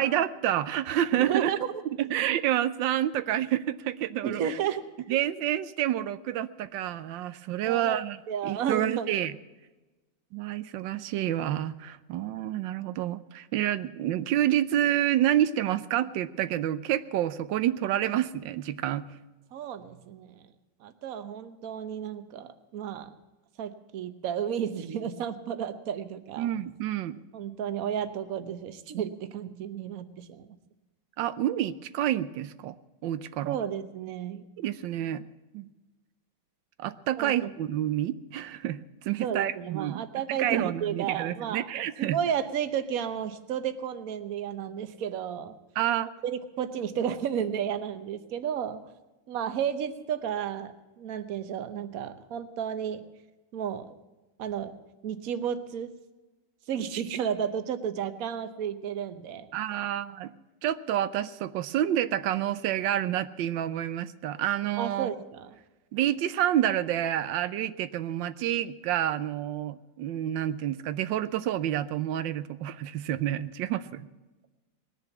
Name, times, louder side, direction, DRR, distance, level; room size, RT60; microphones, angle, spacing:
voice 1, 0.0-1.5 2.0-4.5 5.1-8.2 8.4-9.3 10.3-19.1 26.4-27.2 31.2-32.8 33.0-33.6 34.6-35.2 35.5-35.7 36.8-40.0 40.4-42.2 45.8-46.1 59.5-60.3 60.6-65.1 65.9-74.1, right 12 dB, 90° right, 13 dB, 1.4 m, -28 dB
voice 2, 1.1-1.7 4.2-4.8 5.1-5.2 7.7-8.0 8.3-9.1 19.5-20.5 20.8-23.1 23.6-26.5 27.3-30.6 33.5-34.4 37.2-37.5 39.2-41.6 42.0-45.5 46.2-48.8 49.3-53.0 53.5-54.0 54.4-54.7 55.0-55.9 56.7-59.5 64.8-65.5, right 8 dB, 55° right, 10 dB, 1.3 m, -32 dB
20.5 x 7.1 x 7.9 m, 1.1 s
omnidirectional pair, 2.0 m